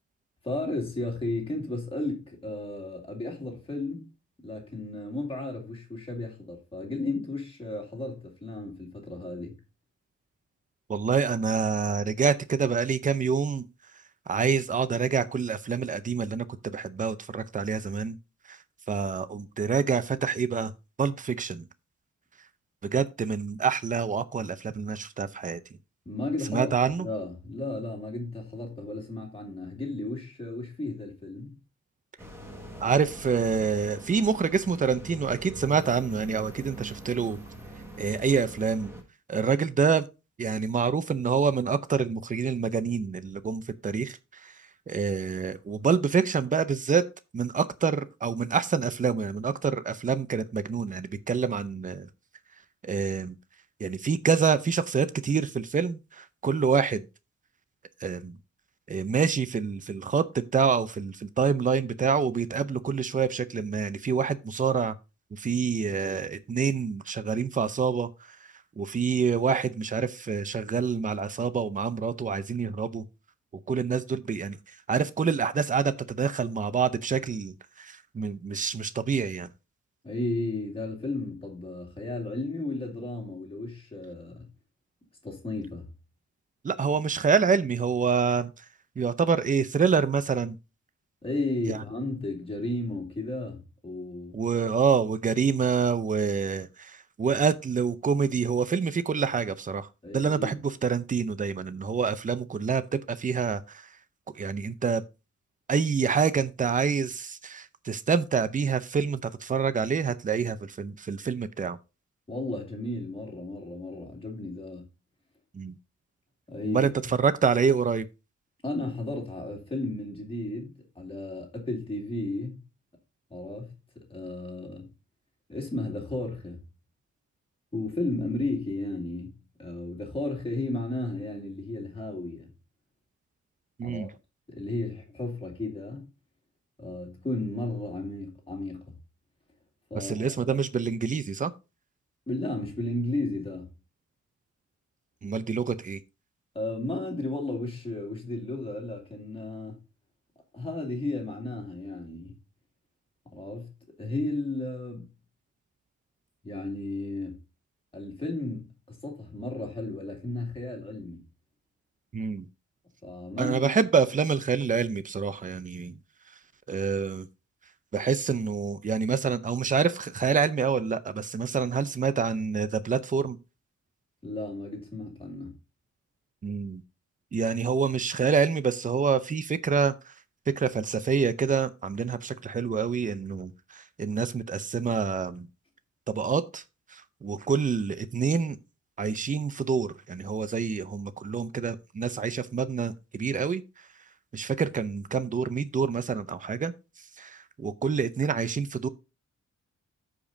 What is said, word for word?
فارس يا أخي، كنت بسألك آه، أبي أحضر فيلم، لكن آه، مو بعارف وش وش أبي أحضر. فقل لي أنت وش آه، حضرت أفلام في الفترة هذه؟ والله انا رجعت كده بقالي كام يوم. عايز اقعد اراجع كل الافلام القديمه اللي انا كنت بحبها واتفرجت عليها زمان. فقمت راجع فتح ايه بقى بالب فيكشن. بجد من احلى واقوى الافلام اللي انا شفتها في حياتي. ما قد سمعت حضرته عنه. ذا، لا لا ما قد حضرته ولا سمعت عنه. قل لي وش وش فيه ذا الفيلم؟ عارف آه، في مخرج اسمه تارانتينو، اكيد سمعت عنه يعني، او اكيد انت شفت له آه، اي افلام. الراجل ده يعني معروف ان هو من اكتر المخرجين المجانين اللي جم في التاريخ. آه، وبالب فيكشن بقى بالذات من اكتر او من احسن افلامه، يعني من اكتر افلام كانت مجنونه، يعني بيتكلم عن آه، يعني في كذا في شخصيات كتير في الفيلم. كل واحد آم، آه، ماشي في ال- في الخط بتاعه او في ال- في التايم لاين بتاعه، وبيتقابلوا كل شويه بشكل ما. يعني في واحد مصارع، وفي آه، اتنين شغالين في عصابه، وفي واحد مش عارف آه، شغال مع العصابه ومعاه مراته وعايزين يهربوا. وكل الناس دول بي يعني عارف كل الاحداث قاعده بتتداخل مع بعض بشكل م- مش مش طبيعي يعني. أي ذا الفيلم، طب آه، خيال علمي ولا دراما ولا وش آه، تصنيفه؟ لا هو مش خيال علمي، هو يعتبر ايه ثريلر مثلا أي يعني. فهمتك، جريمة وكذا و... واه وجريمة و... وقتل وكوميدي. هو فيلم فيه كل حاجة بصراحة. ده اللي انا أي بحبه في تارانتينو دايما، ان هو افلامه كلها بتبقى فيها ك- يعني انت اي حاجة انت عايز تستمتع بيها في فيلم انت هتتفرج عليه هتلاقيها في الفيلم في الفيلم بتاعه. والله جميل، مرة مرة مرة عجبني ذا. مم. امال أي انت اتفرجت على ايه قريب؟ أنا حضرت ع- فيلم من جديد على أبل تي في، عرفت؟ آه اسمه ذا خورخة. هو فيلم أمريكي يعني. آه وذا خورخة هي معناها يعني اللي هي الهاوية، مم. عرفت؟ اللي هي الحفرة كذا. آه تكون مرة عميق عميقة. ف بس الاسم ده مش بالانجليزي صح؟ لا مش بالإنجليزي ذا. امال دي لغة ايه؟ آه ما أدري والله وش وش ذي اللغة، لكن آه هذه هي معناها يعني. عرفت؟ هي ال يعني الفيلم قصته مرة حلوة لكنها خيال علمي. مم. فما انا أدري. بحب افلام الخيال العلمي بصراحة يعني. أه بحس انه يعني مثلا، او مش عارف خ- خيال علمي او ولا لا، بس مثلا هل سمعت عن ذا بلاتفورم؟ لا ما قد سمعت عنه. يعني هو مش خيال علمي، بس هو في فكرة فكرة فلسفية كده عاملينها بشكل حلو قوي، انه الناس متقسمة طبقات، وكل اتنين عايشين في دور. يعني هو زي هم كلهم كده ناس عايشة في مبنى كبير قوي، مش فاكر كان كام دور، مية دور مثلا او حاجة. وكل اتنين عايشين في دور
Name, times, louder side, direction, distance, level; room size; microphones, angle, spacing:
voice 1, 0.4-4.1 4.4-9.6 26.1-31.6 65.9-66.2 80.0-84.5 85.2-85.9 91.2-94.4 100.0-100.6 112.3-114.9 116.5-116.9 118.6-122.7 123.3-124.9 125.5-126.6 127.7-132.5 133.8-134.1 134.5-136.1 136.8-138.9 139.9-140.4 142.3-143.7 146.5-149.8 150.5-152.4 153.3-155.1 156.4-157.4 157.9-161.2 163.0-163.7 174.2-175.6, left 2 dB, 20° left, 2.3 m, -34 dB
voice 2, 10.9-13.7 14.3-18.2 18.5-18.6 18.9-20.7 21.0-21.6 22.8-25.6 26.5-27.1 32.8-37.4 38.0-38.9 39.3-40.0 40.4-47.1 47.3-52.1 52.8-53.4 53.8-57.1 58.0-58.4 58.9-65.0 65.3-68.4 68.8-73.1 73.7-74.6 74.9-79.5 86.6-88.5 89.0-90.6 91.6-91.8 94.3-99.9 100.1-103.9 104.4-105.0 105.7-111.8 115.5-115.7 116.6-118.1 133.8-134.1 139.9-141.5 145.2-146.0 162.1-162.5 163.4-165.9 166.7-167.3 167.9-173.4 176.4-176.8 177.3-180.1 180.5-185.5 186.1-186.6 186.9-188.6 189.0-193.6 194.3-196.7 197.2-198.9, right 6 dB, 25° right, 0.5 m, -27 dB
sound 1, 32.2-39.0, equal, 10° right, 1.5 m, -43 dB
13.5 x 5.1 x 2.6 m
wide cardioid pair, 180°, 29 cm